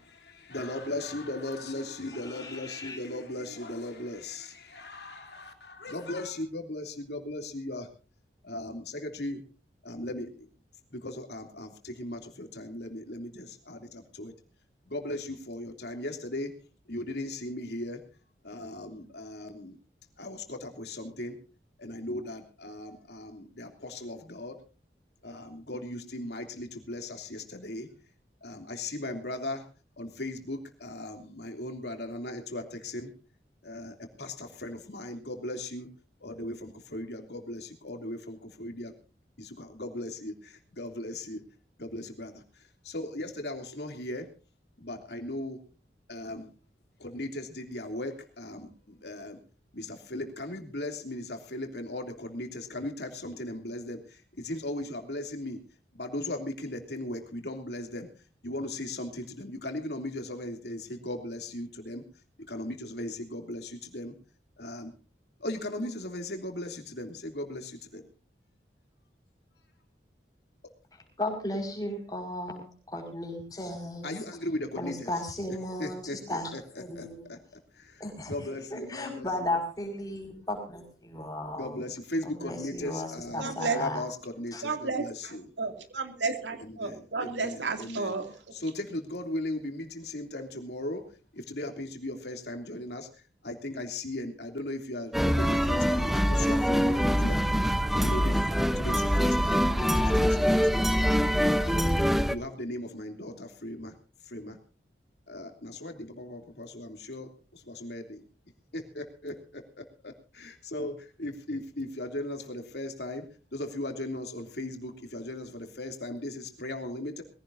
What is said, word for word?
The Lord bless you, the Lord bless you, the Lord bless you, the Lord bless you, the Lord bless. God bless you, God bless you, God bless you. You are um, Secretary. Um, let me, because of, I've, I've taken much of your time, let me let me just add it up to it. God bless you for your time. Yesterday, you didn't see me here. Um, um, I was caught up with something, and I know that um, um, the apostle of God, um, God used him mightily to bless us yesterday. Um, I see my brother on Facebook, um, my own brother, Nana Etua Texan, uh, a pastor friend of mine. God bless you, all the way from Koforidua. God bless you, all the way from Koforidua. God bless you, God bless you, God bless you, brother. So yesterday I was not here, but I know um, coordinators did their work. Um, uh, Mister Philip, can we bless Minister Philip and all the coordinators? Can we type something and bless them? It seems always you are blessing me, but those who are making the thing work, we don't bless them. You want to say something to them. You can even unmute yourself and say God bless you to them. You can unmute yourself and say God bless you to them. Um, or you can unmute yourself and say God bless you to them. Say God bless you to them. God bless you all, coordinators. Are you angry with the coordinators? God bless you. Brother Philly, God bless you all. God bless you. Facebook coordinators, God bless coordinators. God bless you. God bless us all. God bless us all. So take note, God willing, we'll be meeting same time tomorrow. If today happens to be your first time joining us, I think I see, and I don't know if you are. You have the name of my daughter, Frema. Frema. Uh, Naswadi, Papa, Papa, so I'm sure So if, if if you are joining us for the first time, those of you who are joining us on Facebook, if you are joining us for the first time, this is Prayer Unlimited.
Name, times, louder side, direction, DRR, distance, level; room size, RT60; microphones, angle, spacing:
voice 1, 0.0-7.9 8.4-9.4 9.8-10.4 10.9-14.3 14.9-16.5 16.9-18.0 18.4-19.7 20.2-21.4 21.8-24.6 25.2-27.9 28.4-29.6 30.0-33.1 33.6-35.9 36.2-38.9 39.4-41.4 41.8-42.4 42.8-44.3 44.8-45.6 46.1-46.5 47.0-49.4 49.7-54.0 54.4-55.6 55.9-58.1 58.4-62.0 62.5-64.1 64.6-64.9 65.4-68.1 74.0-75.1 75.8-76.6 77.0-77.4 77.8-78.0 78.3-79.3 81.5-85.5 86.6-88.1 88.5-91.0 91.3-93.1 93.4-97.4 97.9-98.4 98.8-100.9 101.6-101.9 102.3-103.9 104.3-104.6 105.3-108.2 108.7-113.2 113.5-117.2, left 1 dB, 70° left, 4 dB, 2.9 m, -37 dB
voice 2, 2.1-3.0 70.9-74.1 74.7-77.3 78.0-81.8 82.2-84.0 84.5-84.6, left 1 dB, 20° left, 4 dB, 5.3 m, -35 dB
voice 3, 83.4-83.8 84.6-88.4, right 4 dB, 85° right, 6 dB, 2.6 m, -32 dB
sound 1, 95.1-102.4, equal, ahead, 0.8 m, -24 dB
22.0 x 16.5 x 2.7 m, 0.35 s
head